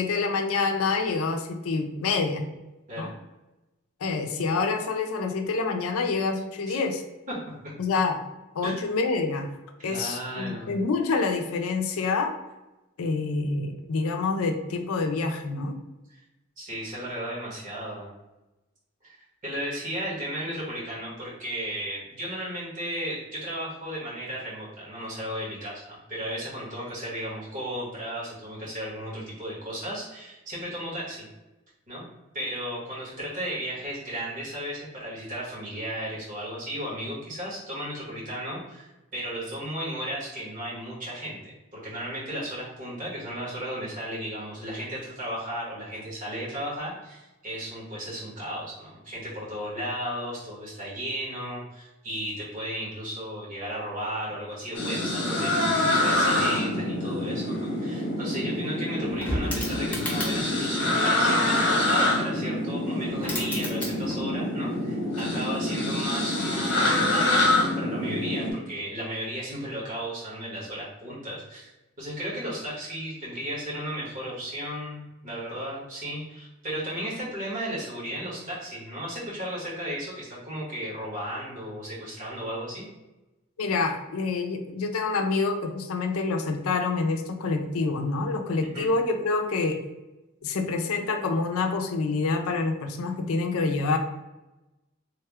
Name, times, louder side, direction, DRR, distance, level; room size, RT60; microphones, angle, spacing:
voice 1, 0.0-2.5 3.0-3.1 4.0-7.0 7.8-8.2 8.5-9.5 9.8-12.3 13.0-15.7 83.6-89.8 90.4-94.0, left 4 dB, 90° left, 4 dB, 0.5 m, -27 dB
voice 2, 9.8-10.7 16.1-16.2 16.6-18.1 19.0-19.2 19.4-31.3 31.9-32.0 32.3-71.7 72.0-82.8 88.6-88.9, equal, 40° right, -7 dB, 1.5 m, -35 dB
sound 1, 54.7-68.5, left 1 dB, 60° left, 0.9 m, -26 dB
sound 2, 57.8-57.9 58.1-60.6 62.7-62.8 63.0-64.4 64.7-65.8 67.2-67.4, left 1 dB, 10° left, 0.6 m, -35 dB
3.5 x 2.2 x 3.5 m, 1.0 s
head